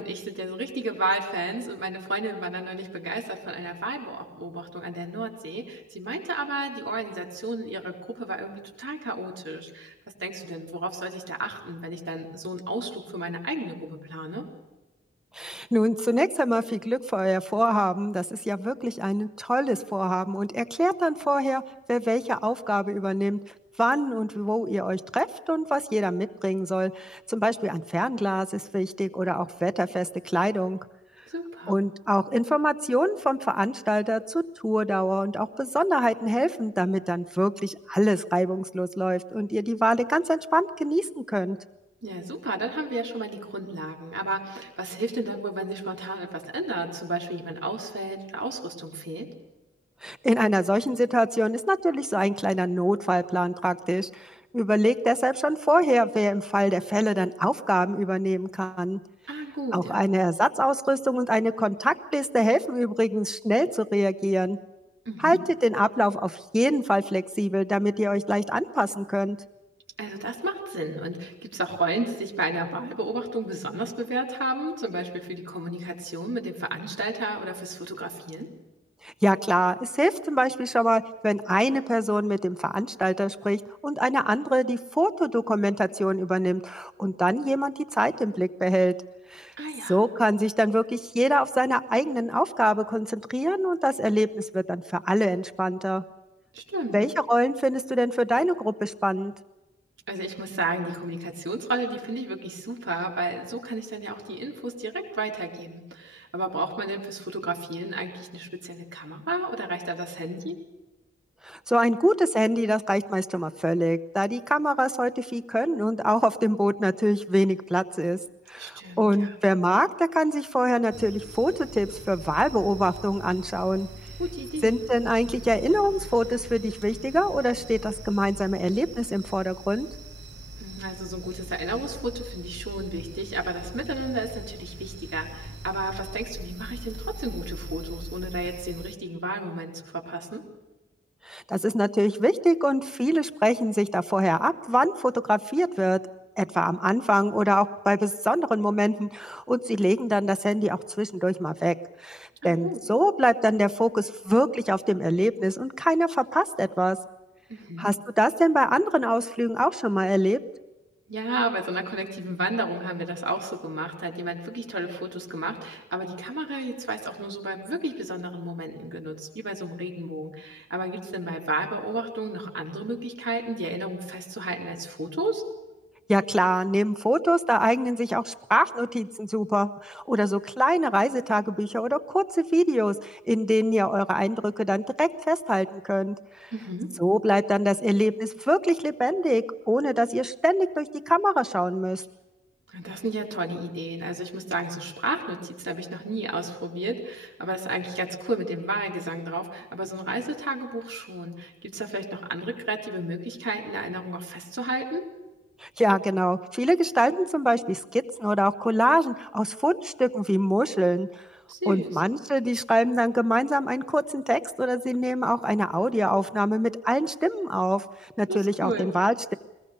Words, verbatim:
Ich sind ja so richtige Walfans und meine Freundin war dann neulich begeistert von einer Walbeobachtung an der Nordsee. Sie meinte aber, die Organisation in ihrer Gruppe war irgendwie total chaotisch. Was denkst du denn, worauf sollte ich da achten, wenn ich dann so einen Ausflug für meine eigene Gruppe plane? Nun, zunächst einmal viel Glück für euer Vorhaben. Das ist ja wirklich ein tolles Vorhaben und erklärt dann vorher, wer welche Aufgabe übernimmt, wann und wo ihr euch trefft und was jeder mitbringen soll. Zum Beispiel ein Fernglas ist wichtig oder auch wetterfeste Kleidung. Super. Und auch Informationen vom Veranstalter zur Tourdauer und auch Besonderheiten helfen, damit dann wirklich alles reibungslos läuft und ihr die Wale ganz entspannt genießen könnt. Ja, super, dann haben wir ja schon mal die Grundlagen. Aber was hilft denn dann wohl, wenn sich spontan etwas ändert? Zum Beispiel jemand ausfällt oder Ausrüstung fehlt? In einer solchen Situation ist natürlich so ein kleiner Notfallplan praktisch. Überlegt deshalb schon vorher, wer im Fall der Fälle dann Aufgaben übernehmen kann. Ah, gut, Auch ja. eine Ersatzausrüstung und eine Kontaktliste helfen übrigens, schnell zu reagieren. Mhm. Haltet den Ablauf auf jeden Fall flexibel, damit ihr euch leicht anpassen könnt. Also das macht Sinn. Und gibt es auch Rollen, die sich bei einer Wahlbeobachtung besonders bewährt haben? Zum Beispiel für die Kommunikation mit dem Veranstalter oder fürs Fotografieren? Ja klar, es hilft zum Beispiel schon mal, wenn eine Person mit dem Veranstalter spricht und eine andere die Fotodokumentation übernimmt und dann jemand die Zeit im Blick behält. Ah So ja. kann sich dann wirklich jeder auf seine eigenen Aufgabe konzentrieren und das Erlebnis wird dann für alle entspannter. Stimmt. Welche Rollen findest du denn für deine Gruppe spannend? Also ich muss sagen, die Kommunikationsrolle, die finde ich wirklich super, weil so kann ich dann ja auch die Infos direkt weitergeben. Aber braucht man denn fürs Fotografieren eigentlich eine spezielle Kamera oder reicht da das Handy? So ein gutes Handy, das reicht meist schon mal völlig, da die Kameras heute viel können und auch auf dem Boot natürlich wenig Platz ist. Stimmt, ja. Und wer mag, der kann sich vorher natürlich Fototipps für Wahlbeobachtungen anschauen. Gute Idee. Sind denn eigentlich Erinnerungsfotos für dich wichtiger oder steht das gemeinsame Erlebnis im Vordergrund? Also so ein gutes Erinnerungsfoto finde ich schon wichtig, aber das Miteinander ist natürlich wichtiger. Aber was denkst du, wie mache ich denn trotzdem gute Fotos, ohne da jetzt den richtigen Wahlmoment zu verpassen? Das ist natürlich wichtig und viele sprechen sich da vorher ab, wann fotografiert wird, etwa am Anfang oder auch bei besonderen Momenten und sie legen dann das Handy auch zwischendurch mal weg. Ah, Denn gut. so bleibt dann der Fokus wirklich auf dem Erlebnis und keiner verpasst etwas. Hast du das denn bei anderen Ausflügen auch schon mal erlebt? Ja, bei so einer kollektiven Wanderung haben wir das auch so gemacht. Da hat jemand wirklich tolle Fotos gemacht, aber die Kamera jetzt weiß auch nur so bei wirklich besonderen Momenten genutzt, wie bei so einem Regenbogen. Aber gibt es denn bei Wahlbeobachtungen noch andere Möglichkeiten, die Erinnerung festzuhalten als Fotos? Ja klar, neben Fotos, da eignen sich auch Sprachnotizen super oder so kleine Reisetagebücher oder kurze Videos, in denen ihr eure Eindrücke dann direkt festhalten könnt. Mhm. So bleibt dann das Erlebnis wirklich lebendig, ohne dass ihr ständig durch die Kamera schauen müsst. Das sind ja tolle Ideen. Also ich muss sagen, so Sprachnotizen habe ich noch nie ausprobiert, aber das ist eigentlich ganz cool mit dem Wahlgesang drauf. Aber so ein Reisetagebuch schon. Gibt es da vielleicht noch andere kreative Möglichkeiten, Erinnerungen auch festzuhalten? Ja, genau. Viele gestalten zum Beispiel Skizzen oder auch Collagen aus Fundstücken wie Muscheln. Und Süß. manche, die schreiben dann gemeinsam einen kurzen Text oder sie nehmen auch eine Audioaufnahme mit allen Stimmen auf, Das ist natürlich auch den cool. Wahlstimmen.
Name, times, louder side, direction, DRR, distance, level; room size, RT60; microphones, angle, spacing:
voice 1, 0.0-9.9 10.2-14.4 31.3-31.8 42.0-49.3 59.3-60.0 65.0-65.4 70.0-78.5 89.6-90.0 96.5-97.0 100.1-110.5 118.6-119.3 124.2-124.7 130.6-140.4 152.4-152.8 157.5-157.9 161.1-175.4 186.5-186.9 192.7-205.0 211.5-212.0 218.3-218.9, right 2 dB, 75° right, 1 dB, 4.6 m, -32 dB
voice 2, 15.4-21.6 21.9-23.4 23.8-30.8 31.7-41.6 50.0-59.0 59.7-64.6 65.2-69.4 79.0-88.9 89.3-89.5 89.9-96.0 96.9-99.3 111.4-118.2 118.5-123.9 124.6-129.9 141.3-146.0 146.4-151.7 152.0-157.0 157.8-160.4 176.1-186.1 186.4-186.5 187.0-192.0 205.6-211.1 211.7-217.8 218.2-219.3, equal, 5° right, 12 dB, 0.9 m, -24 dB
sound 1, 120.9-139.0, right 1 dB, 60° right, 1.5 m, -41 dB
23.0 x 20.5 x 6.8 m, 1.1 s
head